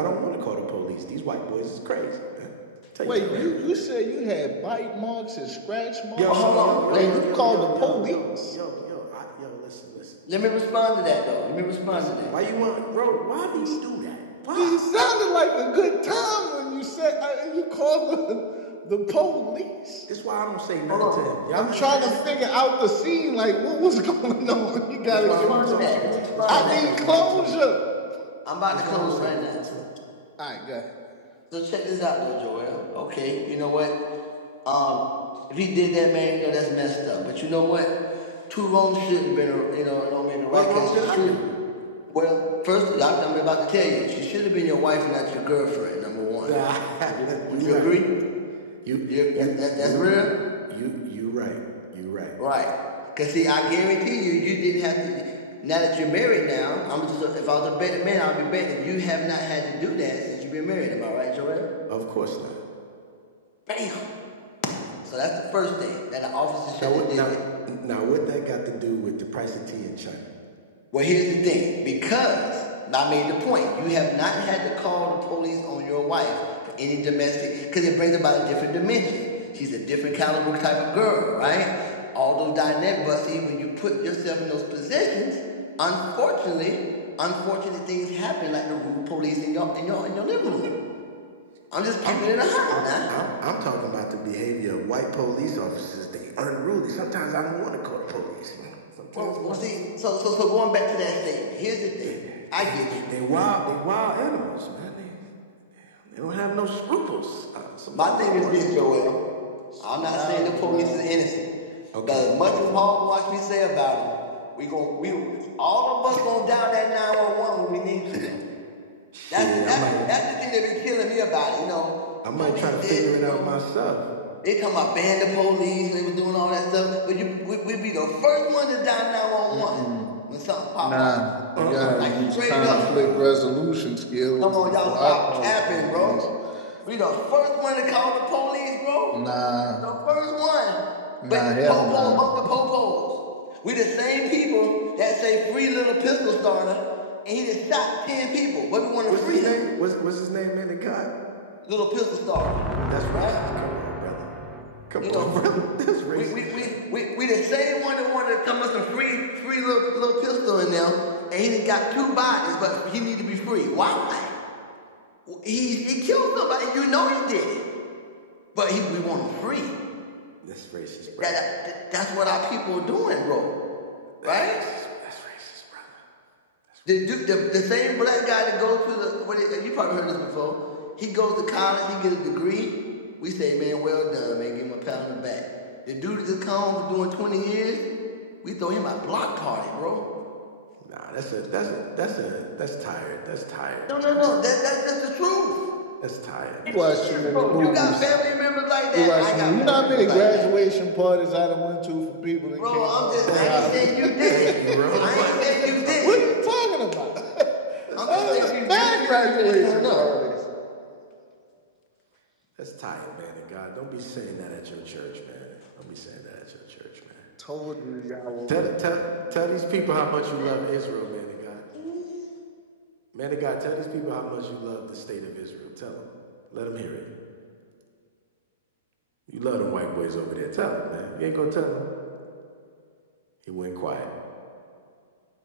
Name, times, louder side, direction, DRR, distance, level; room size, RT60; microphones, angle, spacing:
voice 1, 0.0-2.5 2.9-3.5 6.2-10.4 11.9-14.7 20.1-22.2 25.1-27.1 27.4-27.5 28.7-29.5 29.7-29.9 40.5-41.5 46.5-47.9 48.9-50.1 50.7-51.6 51.9-52.3 61.9-62.6 66.8-67.3 67.7-70.2 88.5-88.6 92.0-92.3 92.7-92.8 93.1-99.6 102.0-105.2 105.8-108.6 111.9-112.5 116.1-116.2 119.1-120.1 122.2-124.1 131.6-132.1 132.5-133.4 149.1-151.1 152.9-154.2 154.9-156.8 170.4-171.3 174.2-176.1 176.7-176.8 190.9-193.9 196.0-197.1 203.3-203.8 204.3-206.0 207.9-208.3 212.6-216.9 217.1-217.3 218.5-219.0 219.3-221.6 223.1-226.0 226.5-227.1 229.3-231.8 233.5-234.1, right 5 dB, 55° right, 4 dB, 0.9 m, -28 dB
voice 2, 3.1-8.6 13.6-13.8 14.4-18.4 18.8-20.1 21.6-25.9 26.5-27.8 30.4-30.9 109.8-111.0 118.1-118.3 129.5-130.1 130.8-136.2 136.6-136.7 139.1-139.9 141.2-142.2 152.3-154.9 196.7-198.0 198.9-203.2 203.4-205.0 206.0-210.3 217.4-218.5, right 1 dB, ahead, 0 dB, 0.9 m, -24 dB
voice 3, 6.3-7.2 10.3-12.3 20.9-21.2 25.0-26.8 28.4-29.6 31.5-33.9 34.7-35.0 35.5-41.3 42.1-46.5 47.2-48.1 49.1-50.3 52.4-52.7 53.2-61.7 63.7-64.1 64.6-64.8 65.0-67.2 70.9-79.3 79.5-85.4 85.8-86.8 87.2-90.7 91.7-93.1 99.1-102.2 102.5-103.1 107.9-109.2 109.8-111.4 112.0-114.1 114.6-115.3 115.6-118.4 119.3-121.9 122.4-123.5 124.4-129.9 130.3-131.1 132.0-132.9 134.4-136.2 136.9-139.1 139.8-140.8 141.3-143.1 143.6-146.8 147.2-149.6 151.7-152.6 153.1-153.4 155.0-155.3 156.2-161.0 161.3-164.3 165.3-167.6 168.5-169.7 171.2-173.5 174.2-174.6 176.9-180.6 181.0-182.7 183.2-185.5 185.9-187.8 188.4-190.1 193.9-195.6 196.7-200.5 202.6-204.5 205.0-206.2 208.0-210.0 220.4-220.5 221.7-222.4, left 2 dB, 35° left, 1 dB, 1.3 m, -23 dB
10.5 x 4.6 x 5.4 m, 2.3 s
hypercardioid pair, 135°, 0 cm